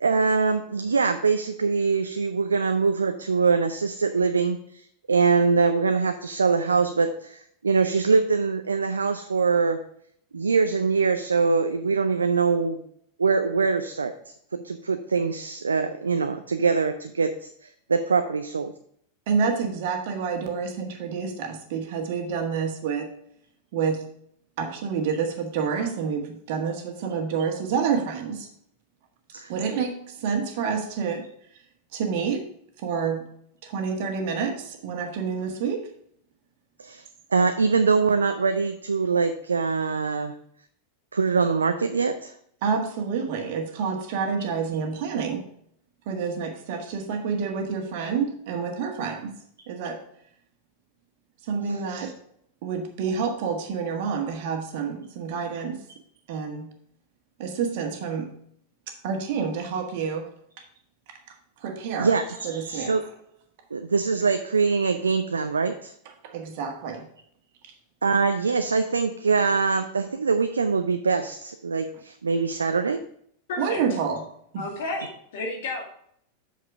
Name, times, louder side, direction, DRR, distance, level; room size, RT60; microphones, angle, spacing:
voice 1, 0.0-4.8 5.1-9.8 10.3-12.8 13.2-14.1 14.5-18.7 29.3-29.5 36.8-37.0 37.3-40.3 41.1-42.3 62.0-63.0 63.7-65.9 68.0-73.0, right 4 dB, 75° right, 7 dB, 0.5 m, -23 dB
voice 2, 19.3-23.1 23.7-24.1 24.6-28.5 29.5-31.2 31.9-32.4 32.8-33.3 33.6-35.9 42.6-45.4 46.0-49.4 49.7-50.0 51.4-52.2 52.6-55.8 56.3-56.7 57.4-58.3 58.9-60.3 60.6-60.7 61.1-61.2 61.6-62.1 62.4-63.0 66.2-67.1 73.6-74.2 74.5-74.6, right 6 dB, 50° right, 5 dB, 1.5 m, -28 dB
voice 3, 73.5-73.8 74.6-75.8, left 2 dB, 55° left, 0 dB, 2.3 m, -31 dB
7.8 x 6.6 x 3.5 m, 0.66 s
figure-of-eight pair, 90°, 0 cm